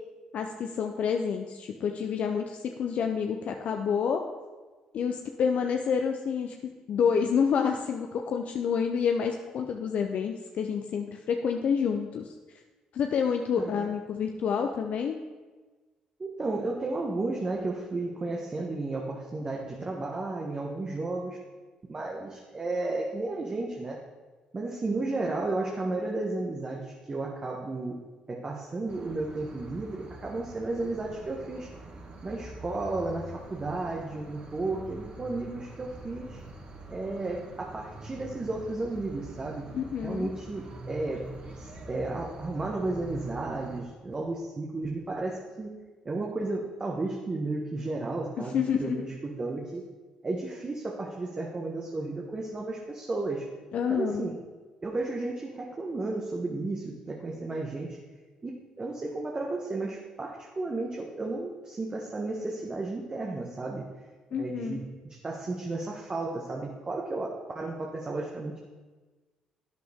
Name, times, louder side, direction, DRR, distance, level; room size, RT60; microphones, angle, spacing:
voice 1, 0.3-4.2 4.9-6.5 6.9-12.3 12.9-15.2 39.7-40.3 48.4-49.1 53.7-54.3 64.3-64.8, left 6 dB, 65° left, 4 dB, 0.7 m, -28 dB
voice 2, 13.6-13.9 16.2-21.4 21.9-24.0 24.5-28.0 28.3-31.7 32.2-36.4 36.9-39.7 40.0-41.3 41.5-45.7 46.0-49.8 50.2-53.5 53.9-54.4 54.8-58.0 58.4-63.9 64.3-68.6, right 2 dB, 30° right, -1 dB, 1.5 m, -33 dB
sound 1, 28.9-43.8, right 1 dB, 55° right, 2.2 m, -45 dB
11.0 x 9.3 x 3.6 m, 1.3 s
supercardioid pair, 65°, 3 cm